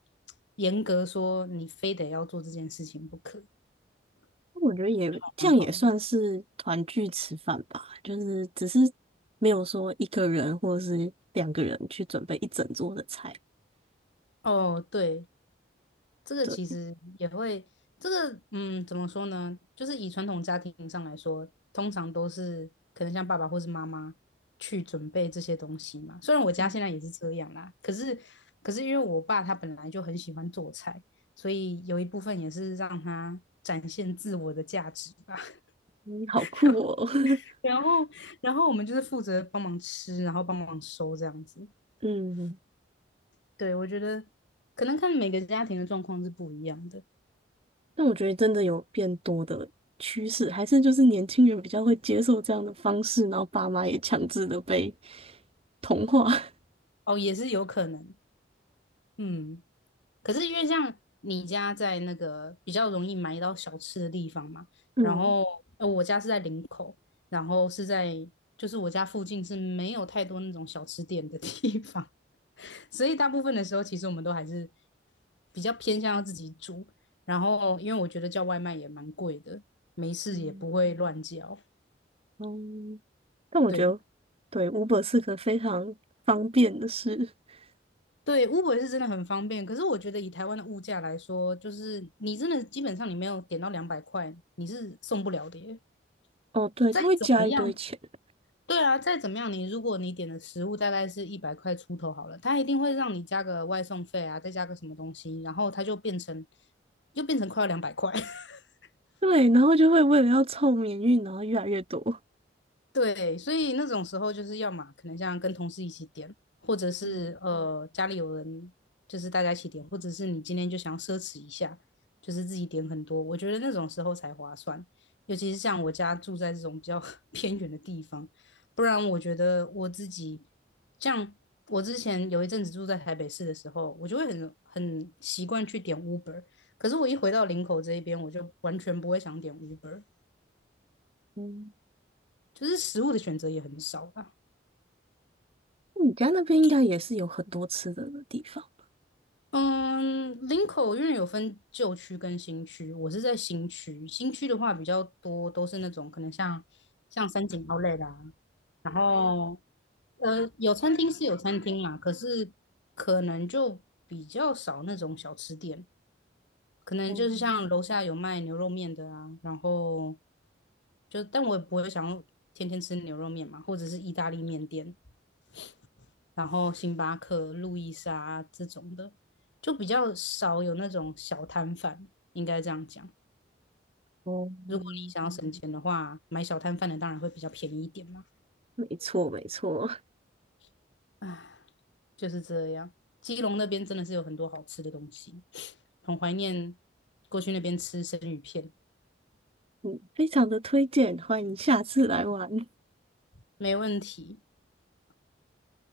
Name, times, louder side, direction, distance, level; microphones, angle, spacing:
voice 1, 0.6-3.5 5.2-5.8 14.4-15.3 16.3-17.6 18.0-21.5 21.7-22.7 23.0-24.1 24.6-28.3 28.6-31.0 31.4-35.6 36.4-36.8 37.3-37.4 37.6-41.7 43.6-44.2 44.8-47.0 57.1-58.1 59.2-59.6 60.2-61.0 61.2-64.7 65.0-66.9 67.3-68.3 68.6-72.1 72.6-74.7 75.5-76.8 77.3-79.6 80.0-81.6 83.7-83.9 88.3-95.8 96.9-97.1 97.4-97.7 98.7-106.4 107.1-108.6 112.9-116.3 116.6-118.7 119.1-121.8 122.3-124.8 125.3-128.3 128.8-130.4 131.0-131.3 131.7-136.4 136.8-140.0 142.6-144.3 149.5-156.6 157.2-158.3 158.8-159.6 160.2-162.5 163.0-163.8 164.1-165.8 166.9-170.2 171.1-172.2 172.6-174.9 175.5-175.7 176.4-179.1 179.6-182.1 182.3-183.1 184.7-188.2 191.2-191.6 192.2-192.9 193.2-195.7 196.0-196.7 197.3-198.7 203.6-204.4, left 2 dB, 85° left, 3.0 m, -31 dB
voice 2, 4.6-8.9 9.4-13.3 16.5-16.6 36.1-37.4 42.0-42.6 48.0-49.7 50.0-55.3 55.8-56.5 65.0-65.3 80.3-80.6 82.4-83.0 83.5-84.0 84.5-85.9 86.3-87.3 96.5-97.9 109.2-112.2 117.0-117.2 141.4-141.7 146.0-148.6 167.1-167.2 184.3-185.1 188.8-190.0 199.8-202.6, right 1 dB, 35° right, 4.1 m, -26 dB
head